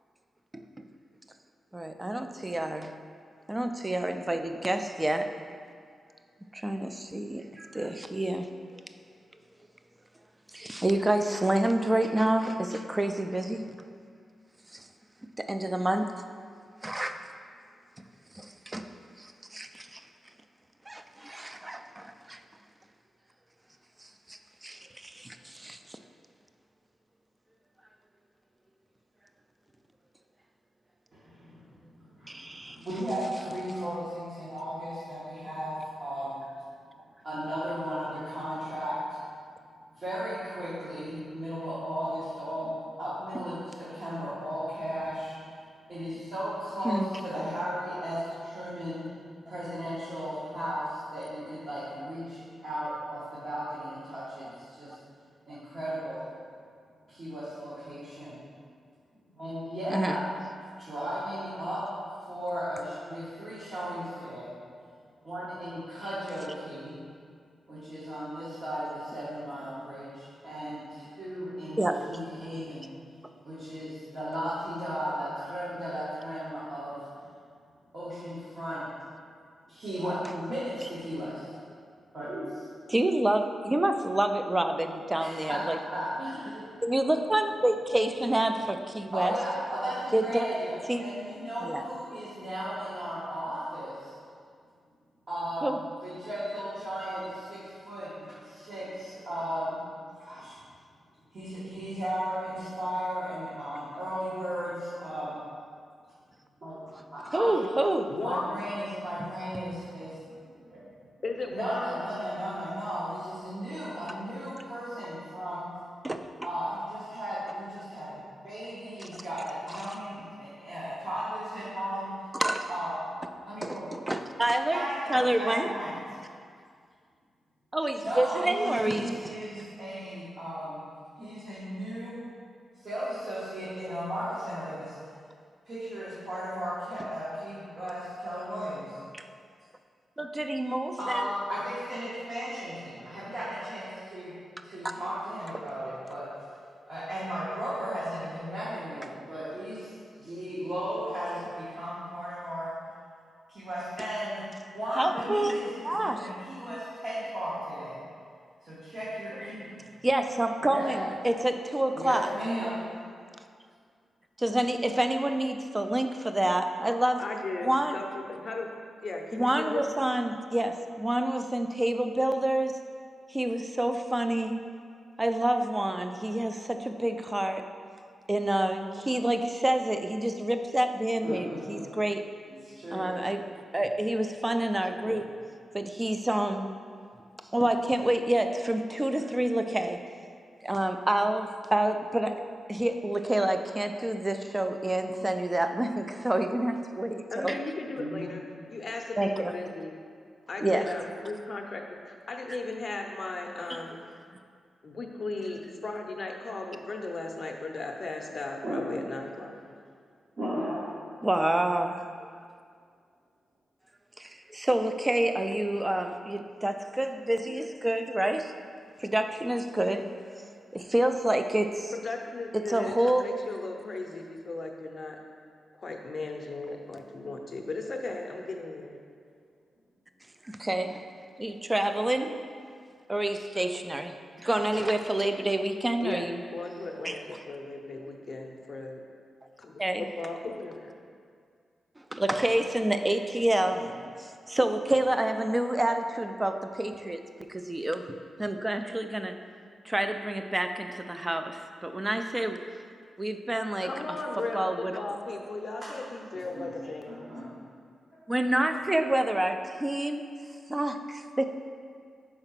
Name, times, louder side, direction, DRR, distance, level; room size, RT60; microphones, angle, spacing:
voice 1, 1.7-2.9 3.5-5.3 6.5-8.5 10.5-13.6 14.7-14.9 15.4-16.1 16.8-17.2 18.0-18.1 18.3-18.9 19.2-20.0 20.9-22.4 24.0-26.0 32.3-32.8 46.8-47.1 55.5-55.6 59.9-60.2 71.8-72.1 82.9-85.8 86.8-89.3 90.1-90.4 90.9-91.0 91.6-91.8 95.6-95.8 107.3-108.1 116.0-116.2 119.0-119.2 122.4-122.7 123.6-125.7 127.7-129.2 139.1-139.3 140.2-141.3 155.0-155.6 155.8-156.3 160.0-162.3 164.4-167.2 167.6-168.0 169.3-172.8 173.3-174.6 175.2-177.7 178.3-182.2 182.9-183.4 183.7-185.3 185.7-186.7 187.5-190.0 190.6-192.4 192.7-197.6 199.2-199.5 200.6-200.9 211.2-212.3 214.2-218.5 219.0-220.1 220.7-221.9 222.5-223.2 230.4-231.0 231.4-232.4 233.1-234.1 234.4-236.4 237.0-237.2 239.8-240.0 242.1-243.8 244.2-247.2 247.5-249.3 249.9-252.6 253.2-253.9 254.5-255.0 258.3-260.2 260.7-261.4, right 1 dB, 15° right, 7 dB, 0.3 m, -28 dB
voice 2, 31.1-31.7 31.9-36.4 37.2-39.2 40.0-42.7 43.0-45.5 45.9-49.1 49.5-55.0 55.5-56.2 57.1-58.4 59.2-60.3 60.8-64.5 65.2-67.0 67.7-72.9 73.4-77.2 77.9-78.9 79.7-81.5 82.1-82.7 85.2-85.6 85.9-87.0 89.1-94.1 95.3-99.8 100.2-100.6 101.3-105.4 106.6-106.8 107.1-107.6 108.2-110.8 111.5-115.7 116.4-118.2 118.4-122.1 122.7-122.9 123.4-123.9 124.7-125.9 128.0-130.8 131.2-132.2 132.8-135.0 135.6-139.0 141.0-146.3 146.9-152.7 153.5-154.4 154.7-158.0 158.6-159.8 160.6-161.1 161.9-162.8 181.2-181.8 182.6-183.1 185.0-185.1 198.0-198.3 203.4-203.5 208.2-208.3 208.5-208.9 210.4-210.9 243.6-243.7 256.5-257.4, equal, 45° right, -11 dB, 1.6 m, -35 dB
voice 3, 108.1-108.6 111.2-112.0 167.2-168.7 169.0-169.8 197.3-198.4 198.7-200.0 200.5-204.0 204.8-209.6 221.9-225.2 225.7-229.0 236.0-239.0 239.6-240.9 253.8-257.4, left 3 dB, 40° left, 2 dB, 0.6 m, -36 dB
4.9 x 4.4 x 5.7 m, 2.1 s
wide cardioid pair, 140°, 0 cm